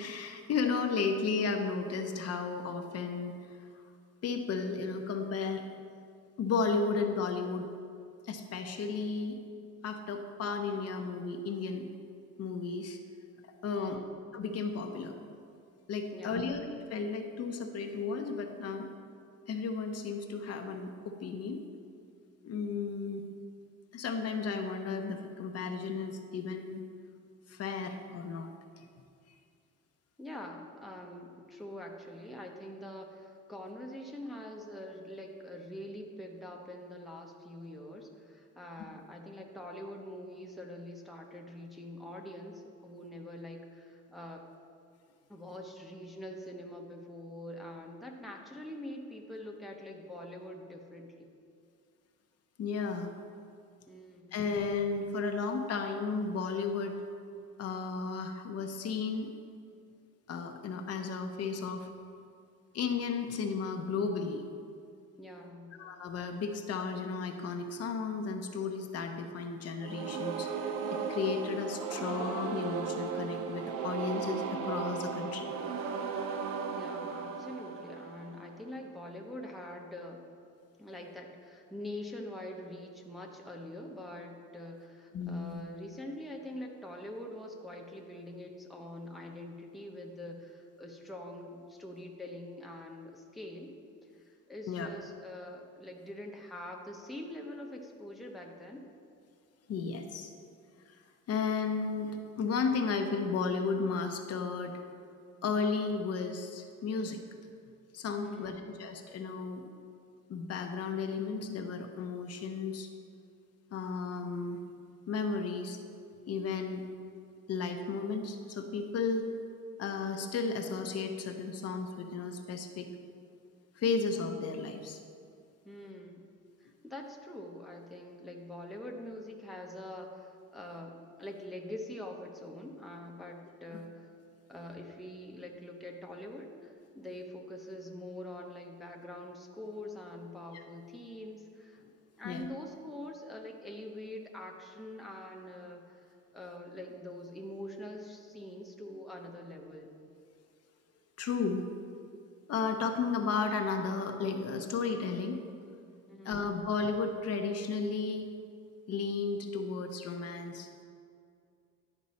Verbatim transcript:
You know, lately I've noticed how often people, you know, compare Bollywood and Tollywood, especially after Pan India movie, Indian movies um, became popular. Like Yeah. earlier, it felt like two separate worlds, but now everyone seems to have an opinion. Mm, Sometimes I wonder if the comparison is even fair or not. Yeah, um, true actually. I think the conversation has uh, like uh, really picked up in the last few years. Uh, I think like Tollywood movies suddenly started reaching audience who never like uh, watched regional cinema before, and that naturally made people look at like Bollywood differently. Yeah, Mm. and for a long time, Bollywood uh, was seen, uh, you know, as a face of Indian cinema globally. Yeah. Uh, where big stars, you know, iconic songs and stories that define generations. It created a strong emotional connect with audiences across the country. Yeah, absolutely. And I think like Bollywood had uh, like that nationwide reach much earlier, but uh, uh, recently I think like Tollywood was quietly building its own identity with the a strong storytelling and scale. It's Yeah. just uh, like didn't have the same level of exposure back then. Yes. And one thing I feel Bollywood mastered early was music. Songs weren't Hmm. just, you know, background elements, they were emotions, um, memories, even life moments. So people uh, still associate certain songs with, you know, specific phases of their lives. Hmm. That's true. I think like Bollywood music has a uh, like legacy of its own. Uh, but uh, uh, if we like look at Tollywood, they focuses more on like background scores and powerful themes, and Yeah. those scores uh, like elevate action and uh, uh, like those emotional scenes to another level. True. Uh, talking about another like uh, storytelling, uh, Hmm. Bollywood traditionally leaned towards romance,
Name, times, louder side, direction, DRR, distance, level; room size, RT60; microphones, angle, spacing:
voice 1, 0.0-3.7 4.2-5.6 6.4-7.7 8.2-9.4 9.8-11.9 12.4-13.0 13.6-14.0 14.3-15.1 15.9-18.9 19.5-21.6 22.4-23.2 23.9-26.8 27.5-28.5 28.8-28.9 52.6-53.1 54.3-57.0 57.6-59.3 60.3-61.9 62.7-64.4 65.8-70.5 70.9-75.5 85.1-85.6 94.7-94.9 99.7-100.3 101.3-104.8 105.4-107.2 107.9-109.6 110.3-112.9 113.7-114.6 115.1-115.8 116.3-116.8 117.5-119.3 119.8-122.9 123.8-125.0 142.2-142.5 151.2-151.6 152.5-155.4 156.2-158.3 158.9-160.8, left 5 dB, 50° left, 5 dB, 0.7 m, -34 dB
voice 2, 13.7-14.1 16.1-16.6 30.2-44.4 45.3-51.3 53.9-54.3 65.2-65.8 76.8-80.2 80.8-93.7 94.1-98.8 108.2-108.8 125.6-126.2 126.6-134.1 134.5-141.8 142.2-149.9 156.1-156.6, left 1 dB, ahead, 0 dB, 0.7 m, -45 dB
sound 1, 69.8-78.7, right 6 dB, 80° right, 0.7 m, -36 dB
11.0 x 5.3 x 4.1 m, 2.4 s
cardioid pair, 135°, 31 cm